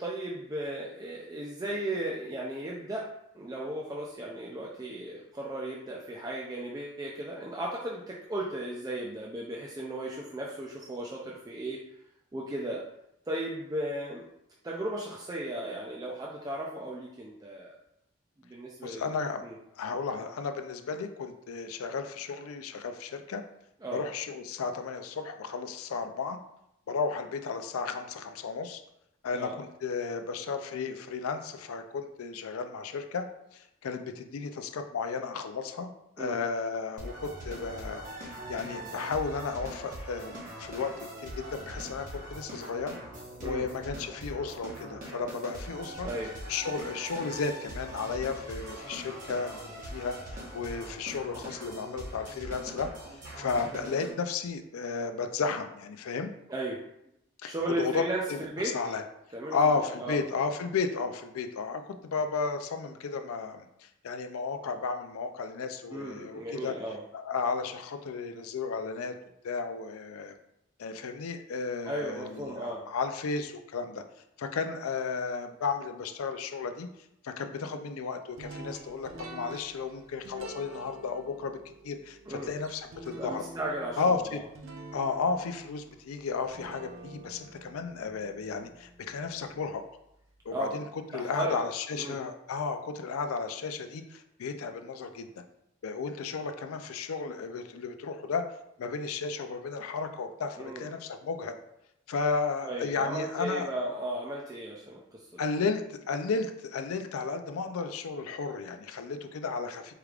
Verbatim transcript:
طيب آآ إزاي يعني يبدأ لو هو خلاص يعني دلوقتي قرّر يبدأ في حاجة جانبية كده، أن أعتقد أنت قُلت إزاي يبدأ، ب بحيث إن هو يشوف نَفْسه ويشوف هو شاطر في إيه وكده. طيب آه، تجربة شخصية يعني لو حد تعرفه أو ليك أنت بالنسبة بُص، لل أنا إمم، هاقول لح أنا بالنسبة لي كنت شغّال في شغلي، شغّال في شركة، باروح آه، الشغل الساعة تمانية باخلّص الساعة أربعة باروّح البيت على الساعة خمسة، خمسة ونص. أنا كنت آه، باشتغل free freelance فكنت شغّال مع شركة كانت بتدّيني تاسكات معيّنة أخلّصها، إمم، آآ وكنت ب يعني باحاول إن أنا أوفّق آآ في الوقت كتير جدًا بحيث إن أنا كنت لسه صغير إمم، وما كانش في أسرة وكده، فلمّا بقى في أسرة أيوه، الشغل الشغل زاد كمان عليّا في في الشركة اللي فيها وفي الشغل الخاص اللي باعمله بتاع الfreelance ده، فب لقيت نفسي آآ باتزحم يعني فاهم؟ أيوه. شغل والضغوطات الfreelance في بتبقى البيت؟ عليّا. بتعمله في آه، في البيت؟ البيت آه. آه، في البيت آه، في البيت آه، كنت ب باصمم كده ما يعني مواقع باعمل مواقع لناس و إمم، وكده جميل آه. علشان خاطر ينزّلوا إعلانات وبتاع و يعني فاهمني؟ أيوه آآ ل مفهوم آه. على الفيس والكلام ده، فكان آآ باعمل باشتغل الشغلة دي، فكانت بتاخد منّي وقت، وكان في ناس تقول لك طب معلش لو ممكن يخلّصها لي النهارده أو بُكرة بالكتير، فتلاقي إمم. نفسك تبقى بتتضغط. مستعجل على آه، الشغل في آه. آه، آه، في فلوس بتيجي، آه، في حاجة بتيجي، بس أنت كمان ب ب يعني بتلاقي نفسك مرهق، وبعدين آه. كتر القعدة على تحترق. الشاشة إمم. آه، كتر القعدة على الشاشة دي بيتعب النظر جدًا، ب وأنت شغلك كمان في الشغل بت اللي بتروحه ده ما بين الشاشة وما بين الحركة وبتاع، فبتلاقي إمم. نفسك مُجهد، طيب فيعني وعملت إيه أنا بقى آه. عملت إيه عشان القصة دي؟ قلّلت قلّلت قلّلت على قد ما أقدر الشغل الحُر، يعني خلّيته كده على خفيف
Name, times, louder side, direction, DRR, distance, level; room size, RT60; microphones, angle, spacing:
voice 1, 0.0-11.8 12.3-12.8 13.3-14.2 14.6-17.8 18.4-19.1 19.4-19.6 23.8-24.0 29.3-29.6 36.2-36.4 43.4-43.7 46.0-46.3 56.5-56.8 57.4-58.8 59.3-60.2 65.9-67.0 71.9-72.9 82.3-82.5 83.1-84.4 90.5-90.8 91.1-91.6 92.0-92.2 100.6-100.9 102.6-105.4, right 1 dB, 15° right, -3 dB, 0.3 m, -36 dB
voice 2, 18.8-19.4 19.8-23.4 23.9-26.4 26.9-28.8 29.2-33.2 33.5-35.9 36.2-40.9 41.2-43.0 43.4-46.1 46.5-50.2 50.5-52.9 53.4-56.3 57.4-58.4 58.6-59.0 59.5-66.7 67.1-69.2 69.4-70.3 70.8-74.0 74.4-76.9 77.2-81.6 81.8-83.4 84.0-84.4 84.9-89.8 90.5-95.4 95.8-101.5 102.1-103.7 105.4-109.9, left 4 dB, 80° left, 7 dB, 0.4 m, -33 dB
sound 1, 37.0-54.1, right 1 dB, 40° right, 1.0 m, -42 dB
sound 2, 78.4-89.4, right 2 dB, 65° right, 0.6 m, -47 dB
4.6 x 3.3 x 2.4 m, 0.81 s
head